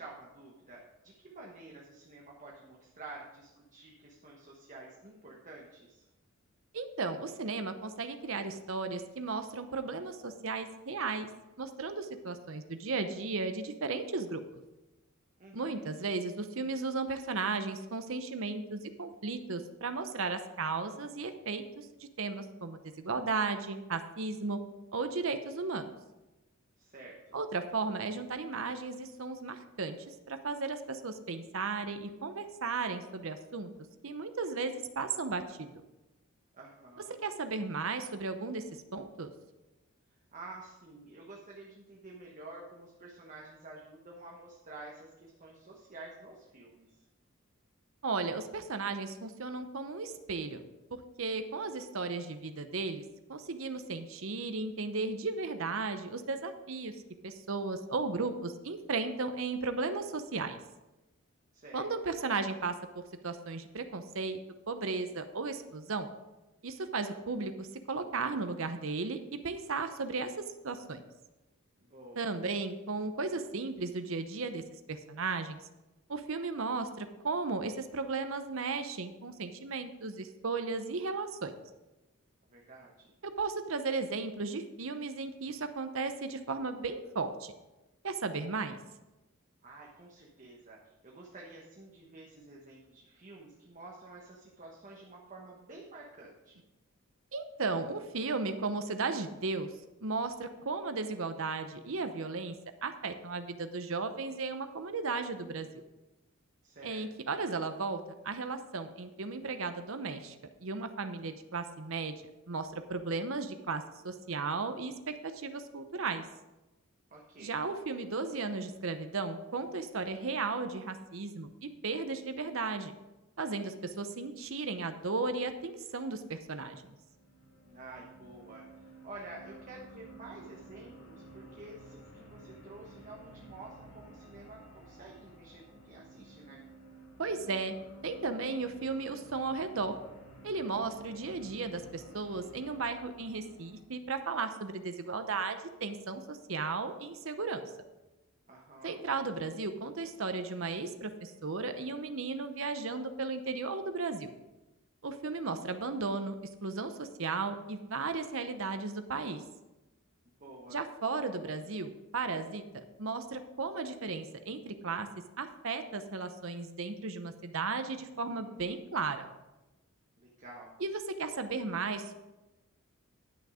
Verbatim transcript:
tirar uma dúvida. De que maneiras o cinema pode mostrar e discutir questões sociais importantes? Então, o cinema consegue criar histórias que mostram problemas sociais reais, mostrando situações do dia a dia de diferentes grupos. Uhum. Muitas vezes, os filmes usam personagens com sentimentos e conflitos para mostrar as causas e efeitos de temas como desigualdade, racismo ou direitos humanos. Certo. Outra forma é juntar imagens e sons marcantes para fazer as pessoas pensarem e conversarem sobre assuntos que muitas vezes passam batido. Aham. Você quer saber mais sobre algum desses pontos? Ah, sim. Eu gostaria de entender melhor como os personagens ajudam a mostrar essas questões sociais nos filmes. Olha, os personagens funcionam como um espelho, porque com as histórias de vida deles, conseguimos sentir e entender de verdade os desafios que pessoas ou grupos enfrentam em problemas sociais. Quando o Certo. personagem passa por situações de preconceito, pobreza ou exclusão, isso faz o público se colocar no lugar dele e pensar sobre essas situações. Boa. Também, com coisas simples do dia a dia desses personagens, o filme mostra como esses problemas mexem com sentimentos, escolhas e relações. Verdade. Eu posso trazer exemplos de filmes em que isso acontece de forma bem forte. Quer saber mais? Ai, com certeza. Eu gostaria sim de ver esses exemplos de filmes que mostram essas situações de uma forma bem marcante. Então, um filme como Cidade de Deus mostra como a desigualdade e a violência afetam a vida dos jovens em uma comunidade do Brasil. Em Que Certo. Horas Ela Volta, a relação entre uma empregada doméstica e uma família de classe média mostra problemas de classe social e expectativas culturais. Ok. Já o filme Doze anos de escravidão conta a história real de racismo e perda de liberdade, fazendo as pessoas sentirem a dor e a tensão dos personagens. Ai, boa. Olha, eu quero ver mais exemplos, porque esses que você trouxe realmente mostram como o cinema consegue mexer com quem assiste, né? Pois é, tem também o filme O Som ao Redor. Ele mostra o dia a dia das pessoas em um bairro em Recife para falar sobre desigualdade, tensão social e insegurança. Aham. Central do Brasil conta a história de uma ex-professora e um menino viajando pelo interior do Brasil. O filme mostra abandono, exclusão social e várias realidades do país. Já Boa. fora do Brasil, Parasita mostra como a diferença entre classes afeta as relações dentro de uma cidade de forma bem clara. Legal. E você quer saber mais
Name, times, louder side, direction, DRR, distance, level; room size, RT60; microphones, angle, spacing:
voice 1, 0.0-6.1 15.4-15.9 26.8-27.2 36.5-37.2 40.3-47.0 61.5-61.9 71.8-72.4 82.5-83.1 89.6-96.6 106.6-107.0 117.1-117.6 127.6-136.6 148.5-149.0 160.4-160.8 168.0-168.8 170.2-170.8, right 2 dB, 40° right, -3 dB, 1.2 m, -50 dB
voice 2, 6.7-11.3 11.6-14.6 15.5-24.6 24.9-25.9 27.3-30.0 30.3-33.7 34.0-35.7 37.1-38.6 38.9-39.3 48.0-50.6 51.2-53.0 53.3-56.9 57.2-60.6 61.7-64.4 64.7-66.1 66.6-69.2 69.4-70.3 70.6-71.0 72.2-74.6 74.9-75.6 76.1-81.5 83.2-87.5 88.0-88.8 97.3-99.7 100.0-102.5 102.8-105.8 106.8-116.2 117.4-122.9 123.4-126.9 137.2-137.7 138.0-140.0 140.4-147.7 148.8-154.3 155.0-156.4 156.6-159.4 160.7-165.1 165.4-169.3 170.8-172.1, right 4 dB, 70° right, 9 dB, 0.8 m, -35 dB
sound 1, 126.8-143.8, right 2 dB, 80° left, 2.8 m, -53 dB
11.0 x 6.5 x 5.0 m, 1.0 s
head